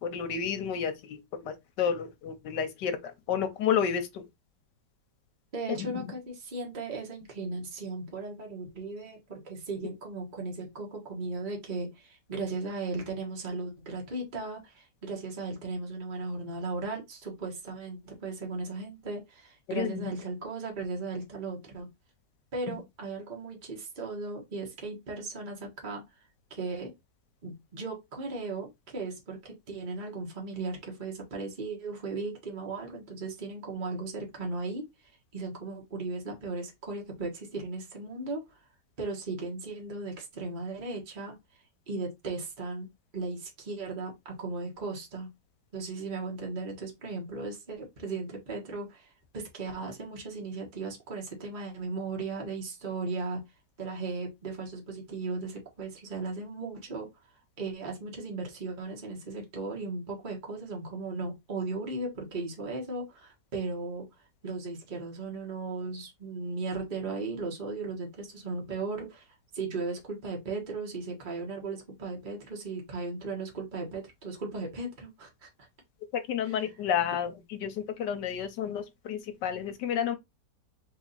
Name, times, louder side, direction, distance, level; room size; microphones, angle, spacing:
voice 1, 0.0-4.2 5.7-6.1 19.7-20.1 22.7-22.8 76.1-80.2, left 8 dB, 75° left, 1.4 m, -31 dB
voice 2, 5.5-21.9 22.5-26.0 26.5-26.9 27.4-38.6 39.0-41.4 41.9-45.3 45.7-53.4 53.8-57.1 57.6-64.1 64.4-69.3 69.5-75.5 76.4-76.7, right 3 dB, 30° right, 1.4 m, -37 dB
3.7 x 3.4 x 4.0 m
omnidirectional pair, 1.9 m